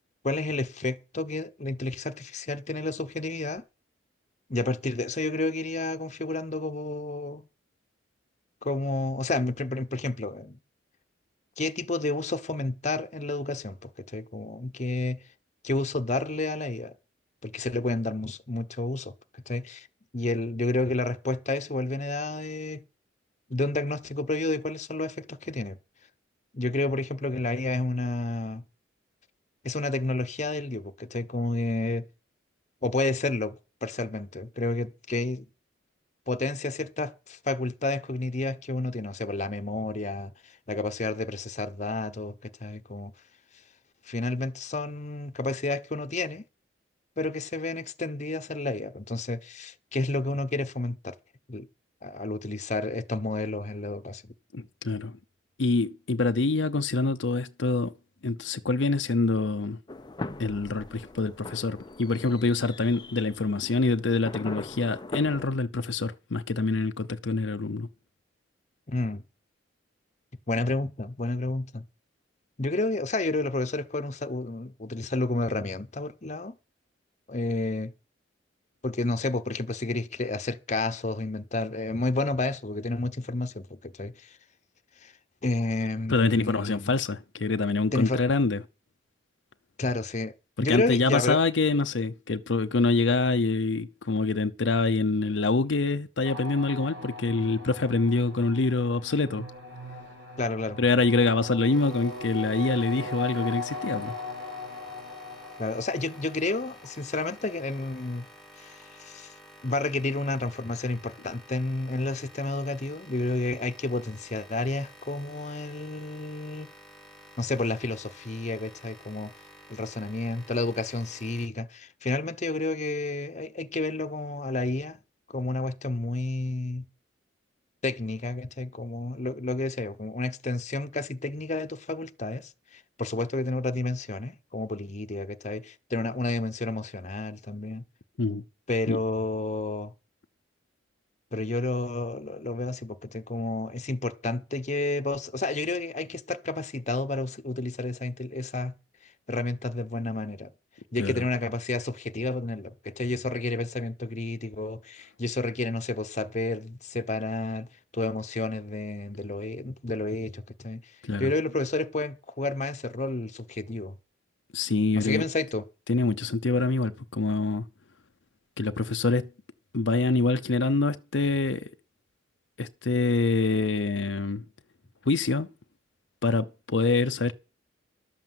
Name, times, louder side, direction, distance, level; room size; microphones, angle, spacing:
voice 1, 0.2-3.6 4.5-7.4 8.6-10.6 11.6-15.2 15.6-16.9 17.4-19.9 20.1-22.8 23.5-25.8 26.5-28.6 29.6-32.1 32.8-33.5 33.8-35.5 36.3-43.1 44.0-46.4 47.2-51.1 51.5-51.7 52.0-54.3 68.9-69.2 70.5-71.8 72.6-76.6 77.3-77.9 78.8-84.4 85.0-85.1 85.4-86.9 87.9-88.2 89.8-91.4 100.4-100.8 105.6-108.3 108.6-109.3 109.6-116.7 117.4-119.3 119.7-125.0 125.3-126.8 127.8-137.8 138.7-139.9 141.3-148.7 149.0-150.5 150.9-157.7 157.9-163.9 164.9-165.6, left 2 dB, 40° left, 1.0 m, -30 dB
voice 2, 54.5-55.2 55.6-57.9 58.2-59.8 60.4-67.9 86.1-88.6 90.6-99.4 100.8-104.1 138.2-138.4 138.9-139.0 151.0-151.2 161.0-161.3 164.5-165.2 165.9-167.6 168.6-169.3 169.7-171.7 172.6-174.4 175.1-175.5 176.2-177.3, left 3 dB, 80° left, 0.7 m, -25 dB
sound 1, 59.9-65.5, left 2 dB, 25° left, 0.6 m, -41 dB
sound 2, 96.2-107.4, left 3 dB, 65° right, 5.5 m, -39 dB
sound 3, 101.7-121.5, equal, ahead, 1.7 m, -51 dB
12.0 x 7.6 x 7.5 m
head